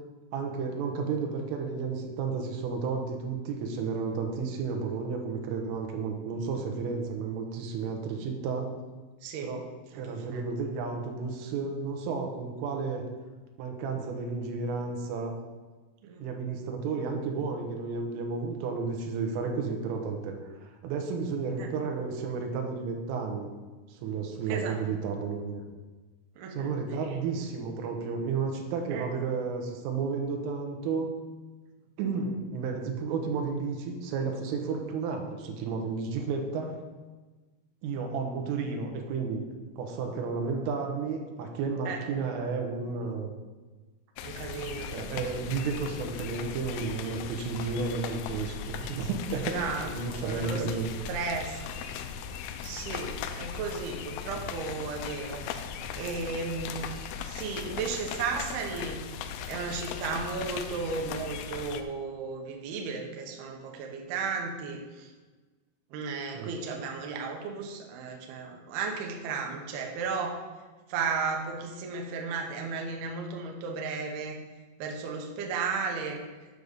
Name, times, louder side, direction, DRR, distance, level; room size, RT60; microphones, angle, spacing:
voice 1, 0.3-8.7 9.4-9.6 10.0-13.1 13.6-15.4 16.2-20.4 20.6-23.5 23.9-25.6 26.5-31.3 32.0-36.8 37.8-39.4 39.8-43.3 44.9-49.6 49.8-50.9 66.4-66.5, right 5 dB, 85° right, 3 dB, 3.6 m, -32 dB
voice 2, 9.9-10.4 16.0-16.3 21.6-21.7 24.5-24.8 26.4-26.7 27.0-27.2 28.9-29.1 41.9-42.0 44.2-45.0 49.3-49.9 50.2-50.6 51.1-51.6 52.6-55.4 55.9-59.0 59.5-65.1 65.9-70.5 70.9-74.4 74.8-76.2, right 5 dB, 70° right, 2 dB, 2.6 m, -34 dB
sound 1, 44.2-61.8, left 7 dB, 85° left, 3.1 m, -38 dB
8.4 x 6.6 x 5.3 m, 1.3 s
omnidirectional pair, 5.6 m